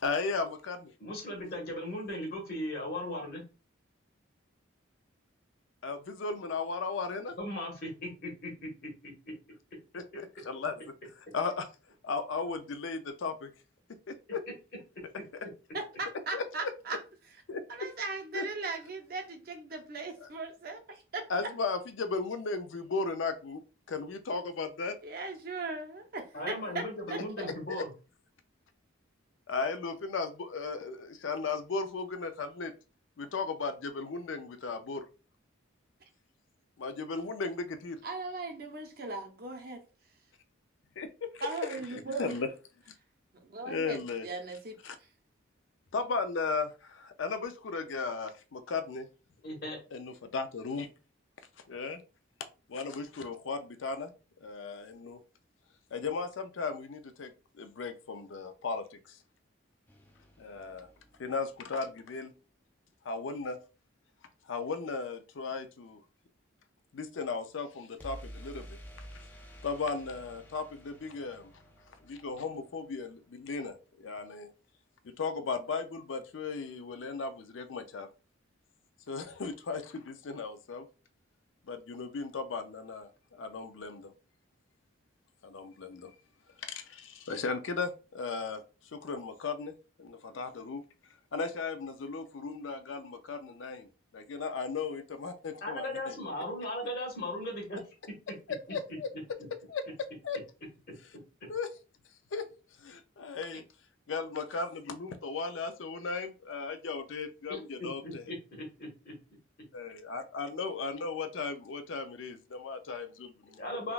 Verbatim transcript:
ايوه مكان مشكله بتاع جبل موندي اللي جو في اوار وار ده في زول من اوار اوار هنا ما في خلاص I would delay the topic I there to check the place first. Asma, في جبل موندي في بور هناك. Can we talk about that? Yeah, sure. أيوة ما جبل موندي في بور. أيوة في ناس كان ناس بور فوقنا خلنت. We talk about جبل موندي بتاع بور. ما جبل موندي ده كتير. أنا ما عندي مشكلة. Go ahead. Go ahead يا نسيب. طبعا أنا بشكرك يا مكارني إنه فتحت روم وأنا بشكر الأخوات بتاعنا إنه يا جماعة sometimes we need to take a break from the politics. في ناس كتار قبل حاولنا حاولنا try to distance ourselves from the topic a little bit. طبعا topic the bigger bigger homophobia لنا يعني. You talk about Bible, but sure you will end up with Riek Machar. So we try to distance ourselves. But you know, being Taban, and I don't blame them. I don't blame them. عشان كده شكرا مكارني إنه فتحت روم. أنا شايف نزلوه في روم ده قال مكارني نايم. لكن I know أنت ما أنت ما. أنا قاعد أسمع روم أنا قاعد أسمع روم ده دكتور. أي قال مكارني بنوم طوال هسه ونايم أجاو تيت قام جدوب تيت. I know I know what time what time it is. The what time zul.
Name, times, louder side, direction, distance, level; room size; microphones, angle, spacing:
voice 1, 0.0-0.9 5.8-7.4 9.9-10.9 11.3-11.7 12.0-13.5 14.1-14.4 16.3-16.7 17.5-17.9 18.3-18.4 20.2-20.3 21.3-23.6 23.9-25.0 27.5-27.8 29.5-32.7 33.2-35.1 36.8-38.0 41.0-41.5 42.2-42.5 42.9-43.0 43.7-44.3 44.8-45.0 45.9-49.1 49.9-50.9 51.7-52.0 52.7-54.1 54.4-55.2 55.9-59.2 60.4-60.9 61.2-62.3 63.0-63.6 64.5-66.0 66.9-68.8 69.6-71.5 72.0-74.5 75.0-78.1 79.1-80.9 81.7-84.1 85.4-86.1 86.6-88.6 88.9-90.8 91.3-96.2 98.5-99.4 99.7-99.8 100.2-100.4 101.5-101.7 102.3-102.5 102.8-103.6 104.1-108.3 109.7-113.8, left 4 dB, 70° left, 0.4 m, -36 dB
voice 2, 1.0-3.4 7.4-9.3 15.1-15.2 26.3-27.9 41.9-42.0 49.4-49.8 95.6-97.8 98.7-98.8 107.5-109.2 113.6-113.9, left 1 dB, 50° left, 1.1 m, -38 dB
voice 3, 15.7-17.0 17.7-21.5 25.0-26.8 27.1-27.5 38.0-39.8 41.4-42.4 43.4-44.8, right 3 dB, 45° right, 0.6 m, -38 dB
sound 1, 59.9-61.9 68.0-73.8, equal, 10° left, 0.3 m, -51 dB
3.6 x 2.3 x 2.4 m
head